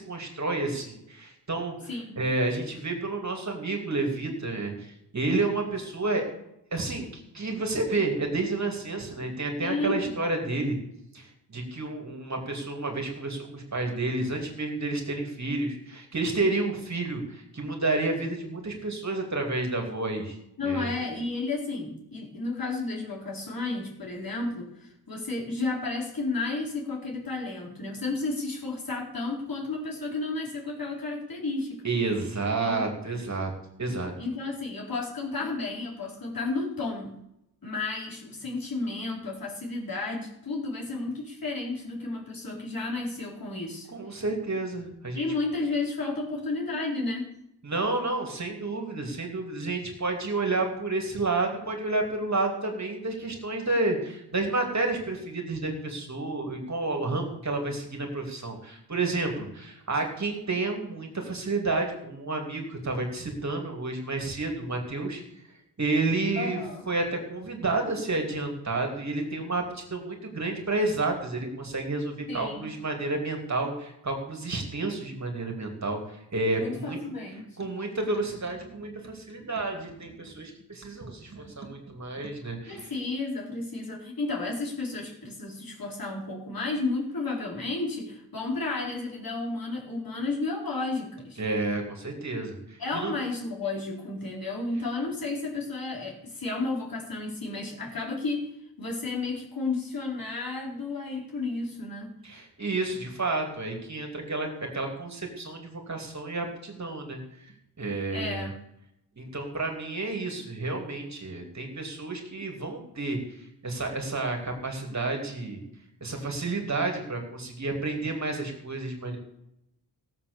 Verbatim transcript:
constrói assim. Então, é, a gente vê pelo nosso amigo levita, né? Ele é uma pessoa, assim, que, que você vê, é desde a nascença, né? Tem até aquela história dele, de que uma pessoa uma vez conversou com os pais deles, antes mesmo deles terem filhos, que eles teriam um filho que mudaria a vida de muitas pessoas através da voz. Não é, é e ele assim, e no caso das vocações, por exemplo, você já parece que nasce com aquele talento, né? Você não precisa se esforçar tanto quanto uma pessoa que não nasceu com aquela característica. Exato, exato, exato. Então assim, eu posso cantar bem, eu posso cantar no tom, mas o sentimento, a facilidade, tudo vai ser muito diferente do que uma pessoa que já nasceu com isso. Com certeza. A gente... E muitas vezes falta oportunidade, né? Não, não, sem dúvida, sem dúvida. A gente pode olhar por esse lado, pode olhar pelo lado também das questões da, das matérias preferidas da pessoa e qual o ramo que ela vai seguir na profissão. Por exemplo, há quem tenha muita facilidade, um amigo que eu estava te citando hoje mais cedo, o Matheus, ele foi até convidado a ser adiantado e ele tem uma aptidão muito grande para exatas, ele consegue resolver Sim. cálculos de maneira mental, cálculos extensos de maneira mental, é, com, muito, com muita velocidade, com muita facilidade. Tem pessoas que precisam se esforçar muito mais, né? Precisa, precisa. Então, essas pessoas que precisam se esforçar um pouco mais, muito provavelmente vão para áreas ali da humana, humanas biológicas. É, com certeza. É o mais lógico, entendeu? Então, eu não sei se a pessoa é, se é uma vocação em si, mas acaba que você é meio que condicionado a ir por isso, né? E isso, de fato, é aí que entra aquela, aquela concepção de vocação e aptidão, né? É... é. Então, para mim é isso, realmente. É, tem pessoas que vão ter essa, essa capacidade, essa facilidade para conseguir aprender mais as coisas, mas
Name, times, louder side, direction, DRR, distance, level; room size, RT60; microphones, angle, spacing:
voice 1, 0.0-1.7 2.2-6.2 6.7-10.8 11.1-20.4 20.6-20.9 31.8-33.5 33.8-34.1 43.9-45.3 47.6-65.2 65.8-77.0 77.6-82.9 91.4-93.1 102.2-107.2 107.8-108.5 109.2-113.2 113.6-115.6 116.0-119.2, right 2 dB, 40° right, 2 dB, 3.1 m, -30 dB
voice 2, 1.9-2.2 9.6-10.0 20.6-31.8 32.6-32.8 34.2-37.1 37.6-43.9 45.1-47.3 66.3-66.8 72.3-72.7 76.5-77.4 82.7-91.4 92.8-98.5 98.8-102.1 108.1-108.5, left 3 dB, 55° left, -2 dB, 4.3 m, -32 dB
16.5 x 7.6 x 7.1 m, 0.80 s
wide cardioid pair, 130°, 43 cm